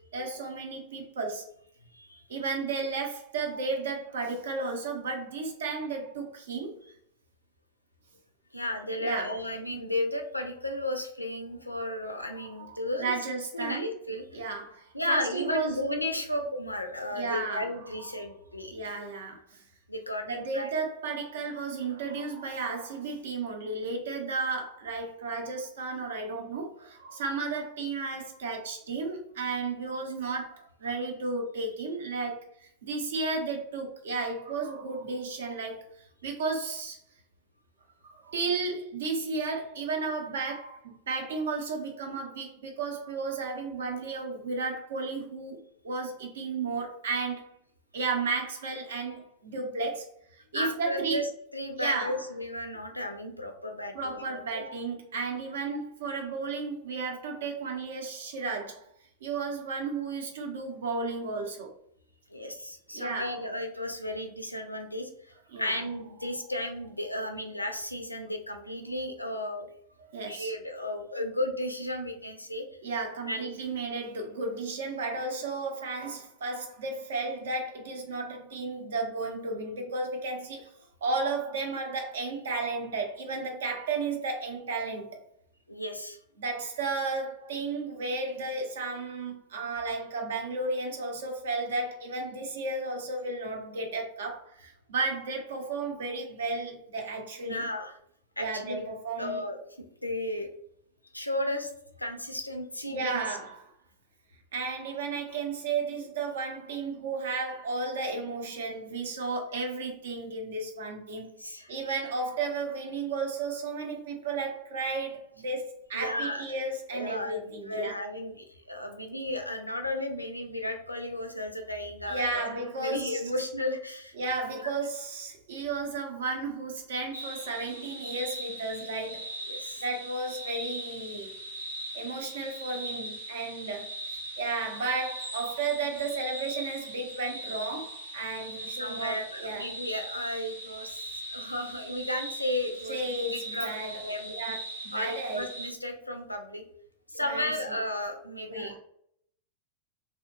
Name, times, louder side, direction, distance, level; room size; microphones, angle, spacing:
voice 1, 0.1-1.5 2.3-6.7 9.0-9.4 12.4-13.9 14.3-15.8 17.1-17.7 18.0-18.1 18.7-19.6 20.3-35.8 36.2-37.0 38.0-45.6 45.8-47.5 47.9-50.1 50.3-51.2 51.8-52.2 53.9-58.8 59.2-61.7 62.9-63.3 65.5-65.8 70.1-70.5 72.8-80.7 81.0-85.1 86.4-97.7 98.4-99.4 102.9-103.6 104.5-111.3 111.7-118.0 122.1-123.2 124.2-129.3 129.8-131.3 131.9-139.7 142.9-144.0 144.4-144.6 144.8-145.5 147.3-147.8 148.5-148.8, right 3 dB, 60° right, 0.5 m, -33 dB
voice 2, 1.9-2.2 8.5-13.1 13.5-14.4 14.9-18.7 19.9-20.7 50.5-51.3 51.5-54.8 62.3-65.3 65.6-69.6 70.2-72.7 73.3-73.6 85.7-86.2 97.5-98.0 98.4-98.9 99.2-99.6 100.0-100.5 101.1-101.7 102.0-103.4 111.4-111.8 115.9-116.4 116.9-124.1 124.5-124.7 129.5-129.8 138.8-143.0 143.5-144.3 144.9-146.6 147.1-148.8, left 1 dB, 85° left, 0.3 m, -34 dB
sound 1, 127.1-145.7, right 1 dB, 85° right, 0.8 m, -40 dB
2.6 x 2.1 x 2.3 m
figure-of-eight pair, 90°, 0 cm